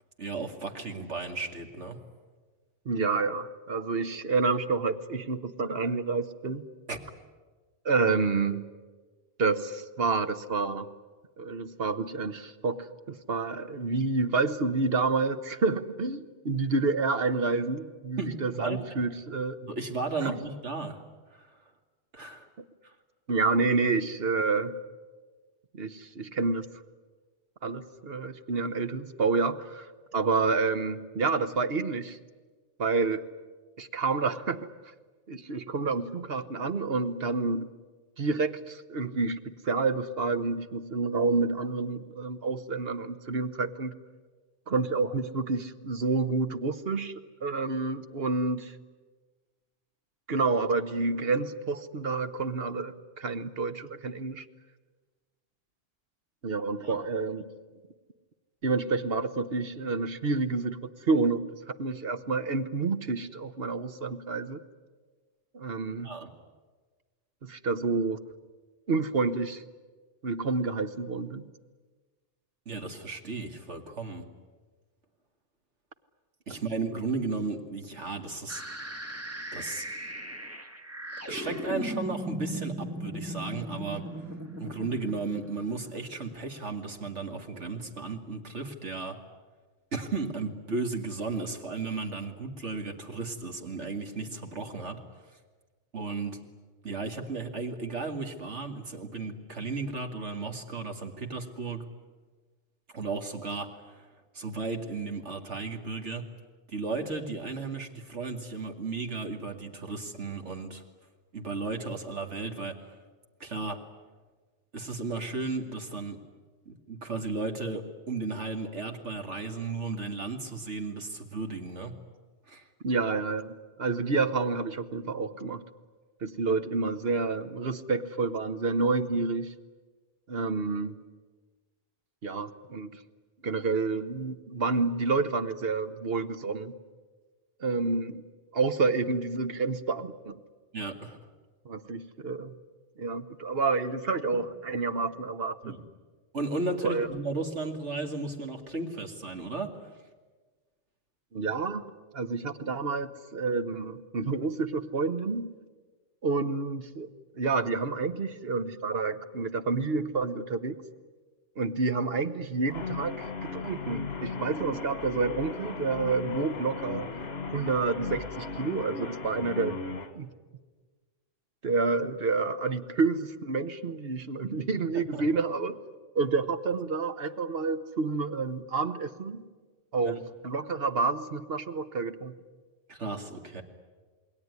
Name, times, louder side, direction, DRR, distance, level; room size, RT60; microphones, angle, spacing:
voice 1, 0.2-2.0 6.9-7.0 18.2-18.8 19.6-21.0 21.3-21.6 22.1-22.5 22.8-22.9 56.8-56.9 66.0-66.3 72.7-74.3 76.5-78.6 79.5-79.9 81.3-84.1 84.6-89.2 89.9-95.0 95.9-96.4 96.8-101.9 102.9-104.1 104.3-106.3 106.7-110.8 111.3-113.0 113.4-113.8 114.7-116.2 116.7-121.9 122.5-122.6 140.7-141.2 144.3-144.4 145.6-145.8 146.3-149.7 174.9-175.2 180.0-180.1 182.9-183.6, right 3 dB, 80° right, 4 dB, 2.6 m, -34 dB
voice 2, 2.8-6.6 7.8-8.7 9.4-10.9 11.4-19.6 20.2-20.4 23.3-24.8 25.7-26.7 27.6-32.2 32.8-33.3 33.8-34.7 35.3-37.7 38.2-43.9 44.7-47.1 47.4-48.7 50.3-54.4 56.4-57.5 58.6-64.6 65.5-66.1 67.4-68.2 68.9-69.6 70.2-71.5 122.8-125.6 126.2-129.5 130.3-131.0 132.2-132.9 133.4-136.7 137.6-138.2 138.5-140.4 141.6-142.5 143.0-145.7 146.8-147.1 151.3-155.5 156.2-157.1 157.3-160.8 161.6-167.1 167.5-169.8 170.1-170.3 171.6-175.8 176.1-179.4 179.9-182.3, right 4 dB, 60° right, 10 dB, 1.3 m, -29 dB
sound 1, 78.5-86.4, right 1 dB, 10° right, 1.9 m, -38 dB
Guitar, 162.7-170.1, left 4 dB, 60° left, 2.0 m, -37 dB
28.0 x 20.5 x 9.7 m, 1.4 s
omnidirectional pair, 1.2 m